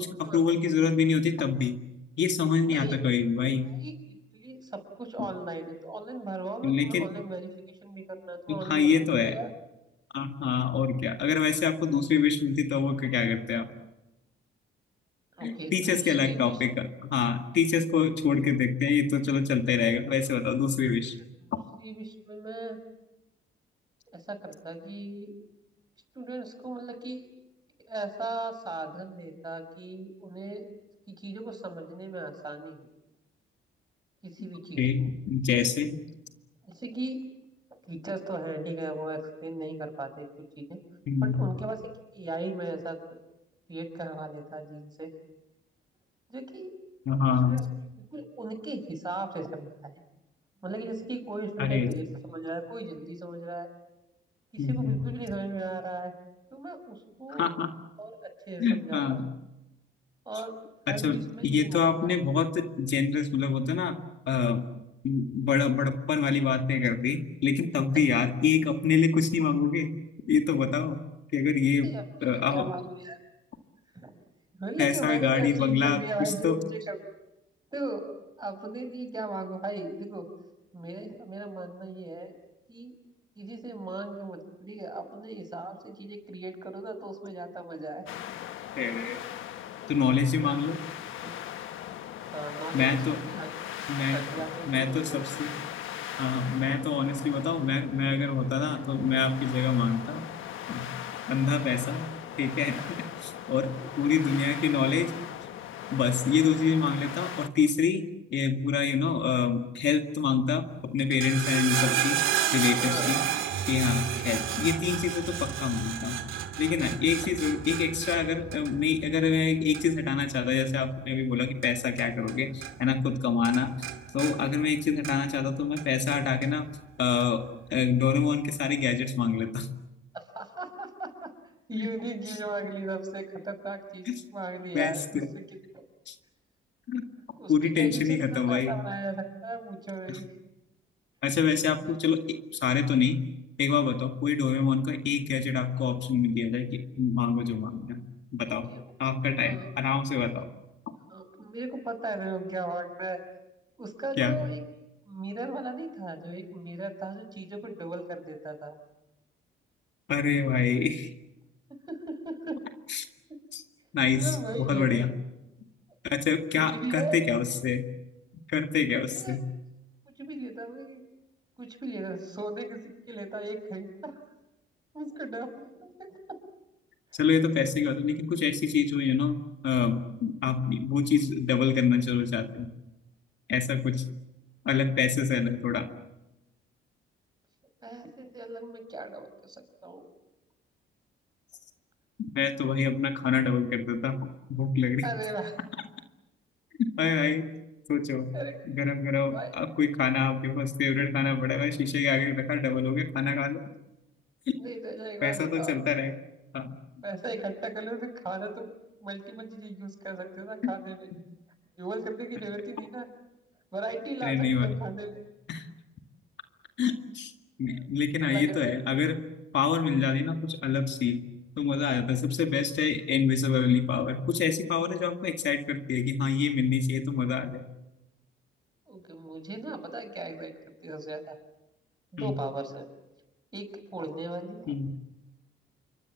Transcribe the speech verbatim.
Approval की जरूरत भी नहीं होती तब भी। ये समझ नहीं आता भाई कभी भी भाई। भाई एक्चुअली सब कुछ ऑनलाइन है, तो ऑनलाइन भरवाओ ना, तुम्हें लेकिन ऑनलाइन वेरिफिकेशन भी करना है तो हाँ ऑनलाइन ये हो तो है। जाएगा। हाँ हाँ, और क्या, अगर वैसे आपको दूसरी विश मिलती तो वो क्या करते आप? ओके, टीचर्स के दूसरी अलग विश। टॉपिक। हाँ, टीचर्स को छोड़ के देखते हैं, ये तो चलो चलते रहेगा, वैसे बताओ दूसरी विश। दूसरी विश में मैं ऐसा करता कि स्टूडेंट्स को मतलब कि ऐसा साधन देता कि उन्हें की चीजों को समझने में आसानी हो, किसी भी ओके, चीज को। जैसे? जैसे कि टीचर्स तो हैं, ठीक है, वो एक्सप्लेन नहीं कर पाते कुछ चीजें, बट हम्म, उनके पास एक एआई में ऐसा क्रिएट करवा देता जिनसे, जो कि स्टूडेंट्स हाँ। को बिल्कुल उनके हिसाब से समझाए। मतलब कि जैसे कि कोई अरे। स्टूडेंट लेट से समझ रहा है, कोई जल्दी समझ रहा है, किसी को बिल्कुल भी नहीं हम्म, समझ में आ रहा है, तो मैं उसको हाँ हाँ और अच्छे से समझाता। हाँ। और अच्छा, थर्ड विश में ये ये तो होता। आपने बहुत जेनरस, मतलब होता है ना, अ, बड़ा बड़प्पन वाली बातें कर दी। लेकिन तब भी यार, एक अपने लिए कुछ नहीं मांगोगे? ये तो बताओ कि अगर ये नहीं, अपने लिए अ, क्या आप मांगू यार, वही तो पैसा, मैंने तो गाड़ी, अचीव बंगला, कर दिया भाई कुछ तो। फ्यूचर का। तो अपने लिए क्या मांगो भाई, देखो मेरे मेरा मानना ये है कि किसी से मांग के मत, ठीक है, अपने हिसाब से चीजें क्रिएट करो ना, तो उसमें ज्यादा मजा है। अ, तो नॉलेज ही मांग लो। मैं नॉलेज तो मैं बढ़ जाए मैं तो तो। सबसे हाँ, मैं तो ऑनेस्टली बताऊं, मैं मैं अगर होता ना तो मैं आपकी जगह मांगता अंधा पैसा, ठीक है, और पूरी दुनिया की नॉलेज। बस ये दो चीजें मांग लेता, और तीसरी ये पूरा यू नो हेल्थ मांगता, अपने पेरेंट्स हैं इन सबकी, रिलेटिव्स की, कि हाँ हेल्थ, ये तीन चीजें तो पक्का मांगता। लेकिन हाँ, एक चीज, एक एक्स्ट्रा, अगर अ, नहीं, अगर मैं एक चीज हटाना चाहता, जैसे आपने भी बोला कि पैसा क्या करोगे, है ना, खुद कमाना। तो अगर मैं एक चीज हटाना चाहता तो मैं पैसा हटा के ना डोरेमोन के सारे गैजेट्स मांग लेता। यूनिक चीज मांग ली, सबसे खतरनाक चीज मांग ली यार, बेस्ट। उससे कितना, पूरी उसकी वजह टेंशन ही से कितना खत्म भाई। पैसा बनाया जा सकता है, पूछो मेरी। अच्छा, वैसे आपको चलो एक, सारे तो नहीं, एक बार बताओ, कोई डोरेमोन का एक गैजेट आपको ऑप्शन में दिया जाए कि मांगो जो मांगना है, बताओ। ओके, आपका टाइम, आराम से बताओ। मेरे को पता है मेरे को क्या मांगना है। उसका क्या? जो एक मिरर वाला नहीं था, जो एक मिरर था जो चीजों को डबल कर देता था। अरे भाई, नाइस, मैं बहुत वही बढ़िया। अच्छा, क्या कुछ भी है, करते क्या उससे? करते क्या कुछ उससे? कुछ भी लेता मैं, कुछ भी लेता, सोने के सिक्के लेता एक खरीदता, उसको डबल। चलो ये तो पैसे की बात है, लेकिन कुछ ऐसी चीज हो, यू नो, आप वो चीज डबल करना चलो चाहते हैं, ऐसा कुछ अलग, पैसे से अलग थोड़ा। ऐसे से अलग मैं क्या डबल कर सकता हूँ। मैं तो भाई अपना खाना डबल कर देता, भूख लग रही। अरे भाई, हाय हाय, सोचो, अरे गरम गरम भाई, आप कोई खाना, आपके पास फेवरेट खाना पड़ा है, शीशे के आगे रखा, डबल हो गया, खाना खा लो। नहीं तो अच्छा, एक बात पैसा तो बताओ, चलता रहेगा। हाँ। पैसा इकट्ठा कर लो तो खाना तो मल्टीपल चीजें यूज कर सकते हो ना खाने में, डबल करने की जरूरत ही नहीं ना, वैरायटी ला अरे नहीं सकते हो भाई, खाने में। लेकिन हाँ ये तो है, लग अगर पावर मिल जाती ना कुछ अलग सी, तो मजा आ जाता है। सबसे बेस्ट है इनविजिबिलिटी पावर, कुछ ऐसी पावर है जो आपको एक्साइट करती है कि हाँ ये मिलनी चाहिए, तो मजा आ जाए। ओके, मुझे ना पता है क्या एक्साइट करती है सबसे ज्यादा, दो हम्म, पावर्स है, एक उड़ने वाली है, हम्म,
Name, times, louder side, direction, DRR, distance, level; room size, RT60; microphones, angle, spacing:
voice 1, 0.0-1.8 2.2-3.7 6.6-7.1 8.5-9.4 10.1-13.7 15.4-21.1 34.8-36.0 41.1-41.4 47.1-47.7 51.6-51.9 54.6-55.0 57.3-57.7 58.6-59.3 60.9-61.2 61.4-64.0 64.3-64.6 65.0-69.9 70.3-71.0 71.3-71.9 72.2-72.7 74.8-76.6 88.8-89.2 89.9-90.8 92.7-93.4 93.9-94.2 94.7-95.6 96.2-100.2 100.7-100.9 101.3-102.1 102.4-102.8 103.2-105.1 105.9-108.0 108.3-112.2 112.5-113.2 113.7-116.2 116.6-123.7 124.1-126.7 127.0-127.4 127.7-129.7 131.7-131.9 132.3-132.4 134.1-134.2 134.7-135.3 136.1-136.2 136.9-137.0 137.5-138.8 140.1-140.2 141.2-143.2 143.6-148.0 148.3-148.7 149.0-150.5 154.2-154.4 160.1-161.1 162.9-163.1 163.5-163.6 163.9-165.1 166.0-167.8 168.5-169.5 177.2-179.4 179.6-182.7 183.5-184.0 184.7-185.9 192.4-194.2 194.5-195.1 197.0-197.5 197.9-198.3 198.7-203.6 205.2-206.1 206.5-206.7 210.6-210.7 211.1-211.2 214.2-214.8 215.5-215.7 216.8-217.3 217.6-219.2 219.5-221.2 221.6-227.6 232.2-232.3 234.7-235.0, left 6 dB, 65° left, 6 dB, 2.3 m, -26 dB
voice 2, 2.6-3.0 3.8-8.9 9.2-9.5 15.4-16.5 21.8-22.8 24.1-25.3 26.1-27.3 27.9-30.6 31.1-32.8 34.2-34.8 36.6-37.2 37.9-40.3 40.6-40.8 41.2-41.8 42.1-43.0 43.7-45.1 46.3-46.7 47.4-47.7 48.1-50.0 50.6-53.7 54.5-56.1 56.5-57.4 58.0-59.2 60.3-60.5 60.9-62.1 71.8-72.0 72.5-73.2 73.9-74.1 74.6-77.0 77.7-78.1 78.4-80.3 80.7-82.3 82.7-82.9 83.4-88.0 90.4-90.5 91.2-91.4 92.3-92.9 93.2-93.6 94.0-95.3 102.8-102.9 103.8-103.9 112.8-113.1 114.1-114.2 130.1-131.3 131.7-135.4 135.7-135.8 137.4-140.3 141.8-141.9 148.7-148.8 149.4-149.7 151.1-153.2 153.8-154.6 155.1-158.8 161.9-162.6 164.2-165.0 166.5-167.2 169.2-169.4 170.1-171.0 171.6-174.2 174.9-176.2 177.1-177.2 187.8-190.0 195.0-195.6 198.3-198.5 199.3-199.5 204.5-205.8 207.0-208.7 209.0-211.1 211.8-213.1 213.7-215.1 218.2-218.7 228.9-230.5 230.8-231.4 232.1-232.8 233.5-233.7 233.9-234.8, right 2 dB, 20° right, 9 dB, 6.2 m, -37 dB
sound 1, 88.1-107.5, left 12 dB, 85° left, 1.2 m, -39 dB
sound 2, 111.0-122.4 122.6-123.2 123.4-125.4 125.8-126.5 127.2-127.3, right 11 dB, 80° right, 2.6 m, -32 dB
28.5 x 24.5 x 7.5 m, 0.93 s
cardioid pair, 90°, 20 cm